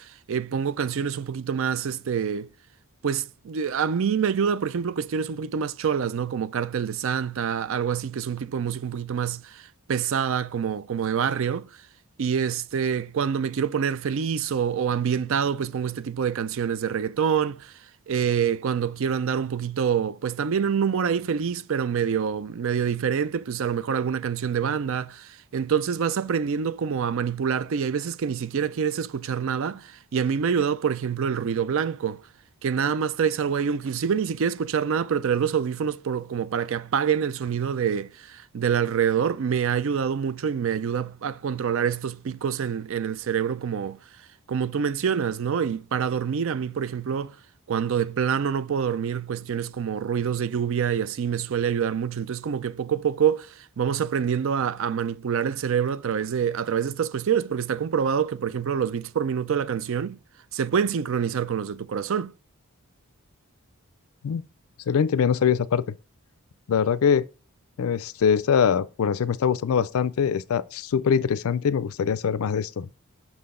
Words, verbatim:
Eh, pongo canciones un poquito más, este, pues de- a mí me ayuda, por ejemplo, cuestiones un poquito más cholas, ¿no? Como Cártel de Santa, algo así, que es un tipo de música un poquito más pesada, como, como de barrio. Y este, cuando me quiero poner feliz o, o ambientado, pues pongo este tipo de canciones de reggaetón. Eh, cuando quiero andar un poquito, pues también en un humor ahí feliz, pero medio, medio diferente, pues a lo mejor alguna canción de banda. Entonces vas aprendiendo como a manipularte y hay veces que ni siquiera quieres escuchar nada y a mí me ha ayudado, por ejemplo, el ruido blanco, que nada más traes algo ahí, inclusive ni siquiera escuchar nada, pero traer los audífonos por- como para que apaguen el sonido de, del alrededor, me ha ayudado mucho y me ayuda a controlar estos picos en, en el cerebro como, como tú mencionas, ¿no? Y para dormir, a mí, por ejemplo, cuando de plano no puedo dormir, cuestiones como ruidos de lluvia y así me suele ayudar mucho. Entonces, como que poco a poco vamos aprendiendo a, a manipular el cerebro a través de, a través de estas cuestiones, porque está comprobado que, por ejemplo, los beats por minuto de la canción se pueden sincronizar con los de tu corazón. Mm, Excelente, mira, no sabía esa parte. La verdad que este, esta conversación me está gustando bastante, está súper interesante y me gustaría saber más de esto.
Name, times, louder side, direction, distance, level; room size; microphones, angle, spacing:
voice 1, 0.0-2.5 3.0-11.7 12.2-17.7 18.1-32.2 32.6-44.0 44.5-47.4 47.7-60.2 60.5-62.3, right 7 dB, 60° right, 0.4 m, -26 dB
voice 2, 64.9-66.0 66.7-67.3 67.8-72.9, left 7 dB, 70° left, 0.4 m, -23 dB
6.1 x 5.8 x 3.6 m
head